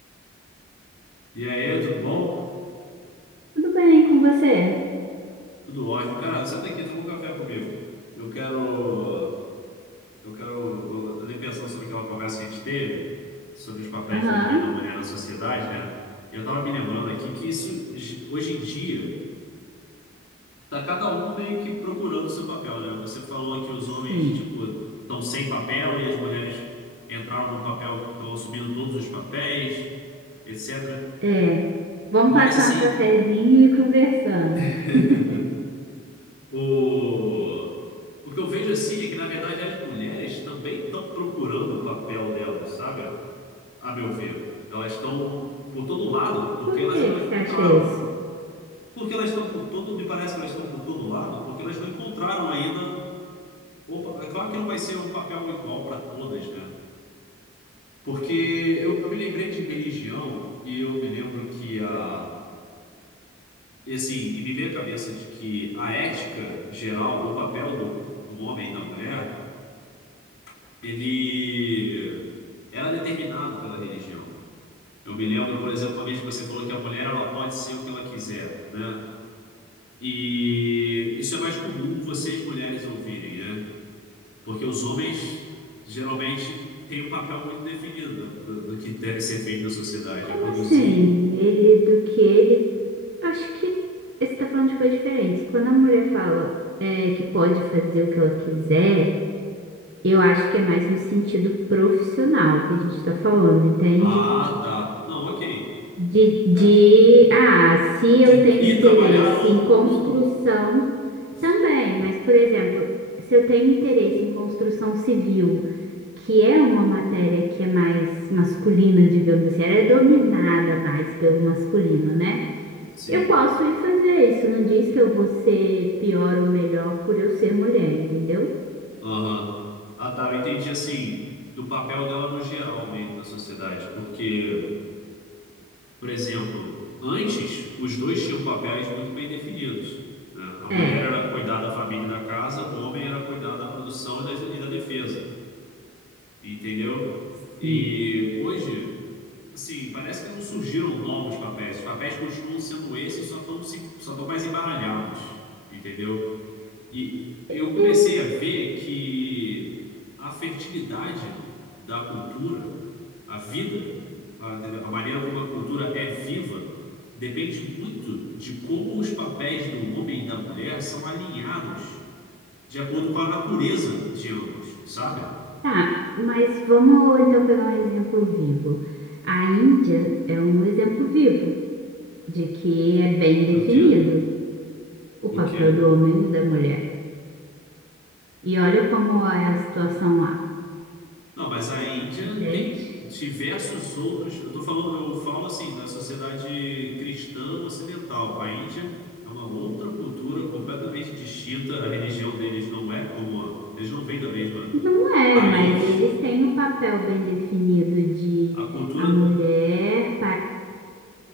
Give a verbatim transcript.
E aí, tudo bom? Tudo bem com você? Tudo ótimo. Cara, senta aqui, toma um café comigo. Eu quero. Eu quero. Eu andei pensando sobre aquela conversa que a gente teve, sobre os papéis da mulher na Aham. mulher na sociedade, né? Eu tava me lembrando aqui que isso, hoje em dia, tá cada um meio que procurando o seu papel, né? Você falou que os homens, Sim. tipo, estão sem papel e as mulheres entraram no papel, estão assumindo todos os papéis, etcétera. É. Vamos Mas passar um assim, cafezinho e ir conversando. O, o que eu vejo assim é que, na verdade, as mulheres também estão procurando o papel delas, sabe? A meu ver. Elas estão por todo lado, porque Por elas que não que você acha encontraram. isso? Porque elas estão por todo, me parece que elas estão por todo lado, porque elas não encontraram ainda. Opa, é claro que não vai ser um papel igual para todas, né? Porque eu, eu me lembrei de religião e eu me lembro que a. E assim, e me veio à cabeça de que a ética geral, o papel do, do homem e da mulher, ele era determinado pela religião. Eu me lembro, por exemplo, uma vez que você falou que a mulher ela pode ser o que ela quiser, né? E isso é mais comum vocês mulheres ouvirem, né? Porque os homens geralmente têm um papel muito definido do, do que deve ser feito na sociedade, é Como produzir. assim? Ele, do que ele. Acho que você está falando de coisa diferente. Quando a mulher fala é, que pode fazer o que ela quiser, eu acho que é mais no sentido profissional que a gente está falando, entende? Ah, tá. Não, ok. De, de, ah, se eu De tenho ir interesse trabalhar em ou. construção, também, mas, por exemplo, se eu tenho interesse em construção civil, que é uma matéria que é mais masculina, digamos assim, ela é dominada mais pelo masculino, né? Eu Sim. posso ir fazer isso, não diz que eu vou ser pior ou melhor por eu ser mulher, entendeu? Aham. Ah, tá. Eu entendi assim, do papel dela no geral mesmo na sociedade. Porque, por exemplo, antes os dois tinham papéis muito bem definidos, né? A mulher É, era cuidar da família e da casa, o homem era cuidar da produção e da, e da defesa. Entendeu? sim. E hoje, assim, parece que não surgiram novos papéis. Os papéis continuam sendo esses, só estão se- só estão mais embaralhados. Entendeu? E eu comecei a ver que a fertilidade da cultura, a vida, a, a maneira como a cultura é viva, depende muito de como os papéis do homem e da mulher são alinhados de acordo com a natureza de ambos, sabe? Tá, mas vamos então pegar um exemplo vivo. A Índia é um exemplo vivo de que é bem O quê? definido o O quê? papel do homem e da mulher. E olha como é a situação lá, Não, mas a Índia entende? tem diversos outros. Eu tô falando, eu falo assim, da sociedade cristã ocidental. A Índia é uma outra cultura completamente distinta. A religião deles não é como a. Eles não vêm da mesma Não é, mas raiz. eles têm um papel bem definido A de a cultura. mulher. pa-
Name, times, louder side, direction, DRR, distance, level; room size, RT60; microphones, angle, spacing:
voice 1, 1.3-2.4 5.7-7.7 8.1-9.3 10.2-13.0 13.6-15.9 16.3-19.1 20.7-24.8 25.1-26.7 27.1-29.9 30.5-31.1 32.2-32.9 34.5-35.4 36.5-37.7 38.2-43.2 43.8-47.8 48.9-53.0 53.9-56.7 58.0-62.3 63.9-68.0 68.3-69.3 70.8-72.2 72.7-74.3 75.0-79.0 80.0-83.6 84.4-85.4 85.8-86.6 86.9-91.0 104.0-105.7 106.6-106.7 108.3-110.2 111.4-111.6 123.0-123.3 129.0-129.5 130.0-131.2 131.5-134.7 136.0-140.0 140.3-145.2 146.4-147.1 147.6-148.9 149.5-155.4 155.7-156.3 156.9-157.2 157.5-159.8 160.2-161.4 161.9-162.7 163.3-166.7 167.2-172.0 172.7-175.3 183.5-183.9 185.3-185.8 191.4-192.8 193.1-198.9 199.2-204.7 205.3-206.0 208.5-209.3, left 2 dB, 80° left, -3 dB, 4.6 m, -29 dB
voice 2, 3.5-4.8 14.1-14.6 24.1-24.4 31.2-31.7 32.1-35.4 46.7-47.8 90.3-92.6 93.2-93.8 94.2-96.5 96.8-99.2 100.0-104.3 106.0-110.9 111.4-112.9 113.3-115.7 116.2-122.4 123.1-128.5 140.7-141.0 147.6-147.9 157.8-158.2 175.6-178.9 179.2-181.6 182.3-184.2 185.2-186.8 188.4-190.4 192.4-192.7 204.8-208.6 209.0-210.4, equal, 60° right, 0 dB, 1.4 m, -18 dB
29.0 x 13.5 x 6.6 m, 2.1 s
head